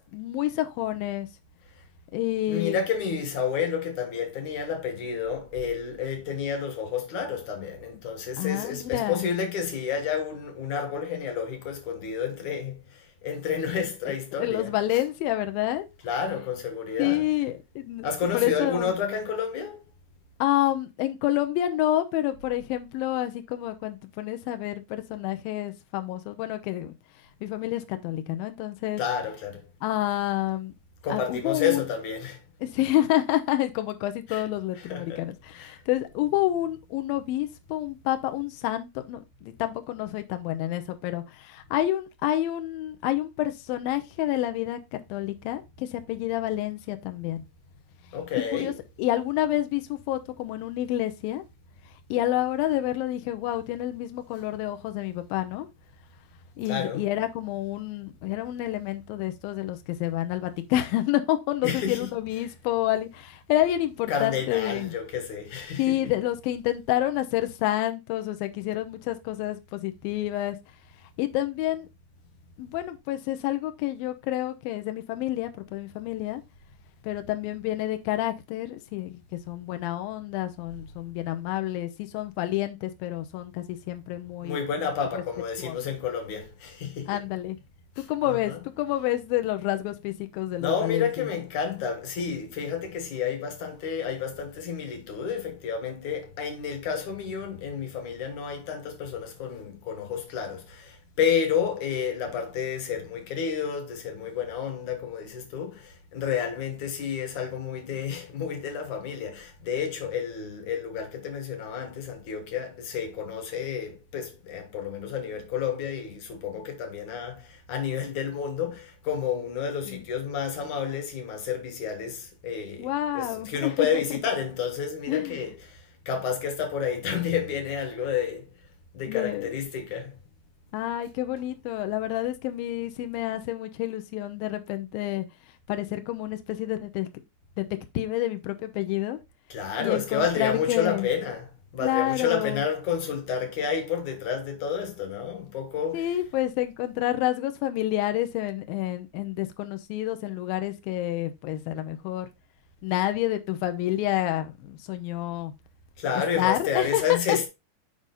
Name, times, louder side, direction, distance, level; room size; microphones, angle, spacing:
voice 1, 0.1-1.3 2.1-2.8 8.4-9.3 14.1-14.2 14.4-15.9 17.0-18.1 18.3-19.0 20.4-26.9 27.4-29.0 29.8-30.7 31.1-31.8 32.6-47.4 48.3-48.7 49.0-51.4 52.1-55.7 56.6-64.9 65.8-70.6 71.2-71.9 72.6-76.4 77.0-85.2 85.6-85.9 87.1-87.6 88.0-91.3 119.9-120.0 122.8-124.2 125.1-125.4 129.1-129.5 130.7-135.3 135.7-137.1 137.6-137.7 137.9-139.2 139.8-141.1 141.8-142.6 145.9-152.3 152.8-155.5 156.4-157.5, left 14 dB, 90° left, 2.1 m, -28 dB
voice 2, 2.5-15.0 16.0-17.3 18.0-19.8 29.0-29.6 31.0-32.4 34.3-34.5 34.8-35.3 35.5-35.8 48.1-48.7 56.7-57.1 61.6-62.1 64.1-66.0 84.4-87.2 88.0-88.6 90.6-122.9 123.1-128.5 128.9-130.2 139.5-146.1 156.0-157.5, left 7 dB, 65° left, 2.0 m, -30 dB
7.2 x 4.9 x 4.0 m
omnidirectional pair, 5.4 m